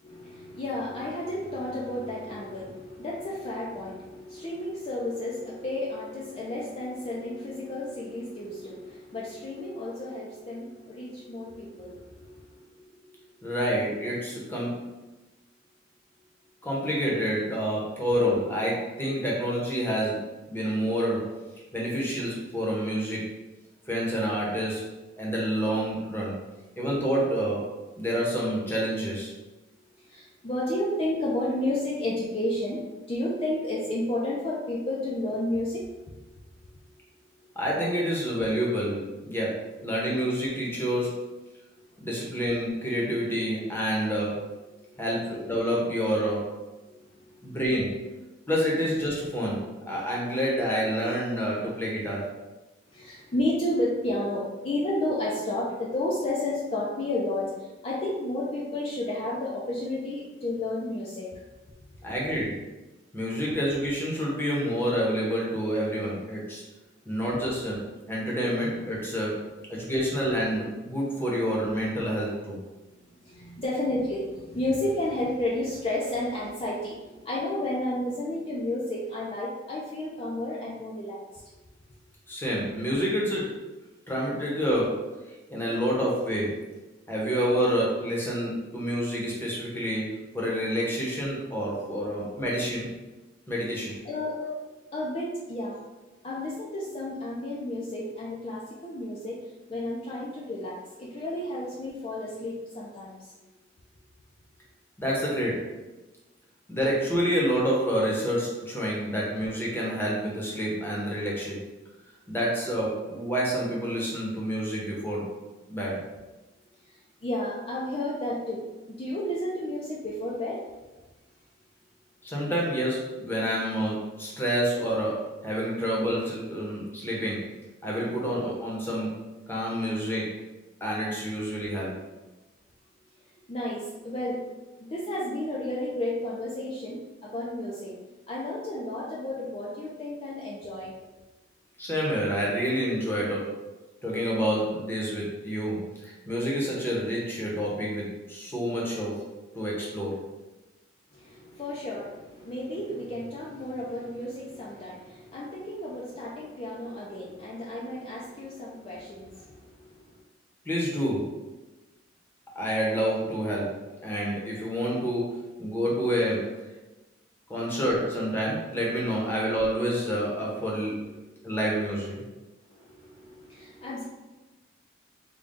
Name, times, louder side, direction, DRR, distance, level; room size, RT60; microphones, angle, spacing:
voice 1, 0.0-13.4 30.0-35.9 44.9-45.0 45.4-45.6 46.9-47.6 52.9-61.3 72.9-81.2 94.0-94.4 94.9-95.8 96.2-99.4 99.7-103.3 116.9-118.6 118.9-120.6 133.5-134.4 134.8-138.0 138.3-140.9 151.1-160.0 171.2-171.5 172.7-174.0, left 1 dB, 30° left, -5 dB, 0.5 m, -32 dB
voice 2, 13.4-14.8 16.6-21.3 21.7-23.3 23.9-24.8 25.2-26.3 26.8-27.7 28.0-29.3 37.6-41.3 42.0-44.4 45.0-46.5 47.4-48.0 48.5-52.3 62.0-62.6 63.1-66.6 67.1-67.8 68.1-69.4 69.7-72.6 82.3-83.5 84.1-85.1 85.5-86.6 87.1-92.9 93.5-94.0 94.4-94.5 105.0-105.7 106.7-111.6 112.3-115.3 115.7-116.0 122.2-127.4 127.8-129.2 129.5-130.3 130.8-131.9 141.8-143.6 144.0-149.2 149.5-150.2 160.6-161.3 162.5-166.5 167.5-170.9 171.4-172.2, equal, 10° left, -4 dB, 0.8 m, -28 dB
3.9 x 2.2 x 3.6 m, 1.1 s
head